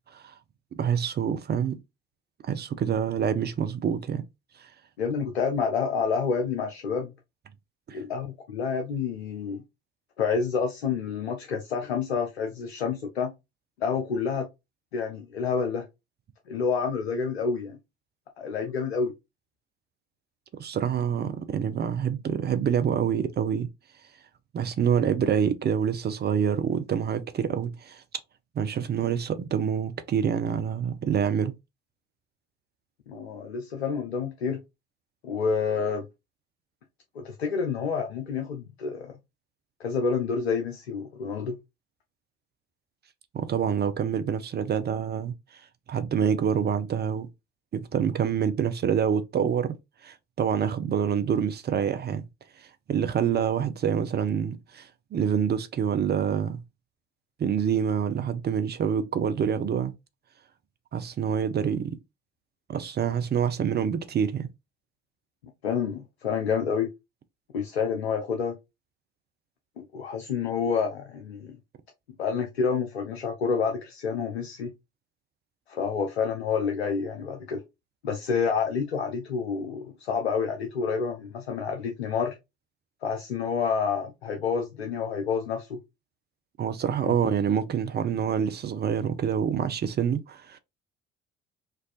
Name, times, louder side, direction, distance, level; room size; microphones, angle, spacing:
voice 1, 0.8-1.8 2.4-4.2 7.9-8.0 20.6-23.7 24.5-28.0 28.6-31.5 43.3-45.3 45.9-47.3 47.7-49.8 50.0-52.2 52.9-56.6 57.4-59.9 60.9-62.0 62.7-64.5 86.6-90.6, right 8 dB, 35° right, 0.6 m, -26 dB
voice 2, 5.0-7.1 7.9-9.6 10.2-13.3 13.8-14.5 14.9-15.9 16.5-17.8 18.4-19.1 33.1-34.6 35.2-36.1 37.2-39.1 39.8-41.6 65.6-66.9 67.5-68.6 69.8-71.6 72.2-74.7 75.7-77.6 78.0-82.4 83.0-85.8 87.0-87.3, left 6 dB, 90° left, 0.5 m, -28 dB
4.6 x 2.4 x 2.3 m
hypercardioid pair, 55°, 31 cm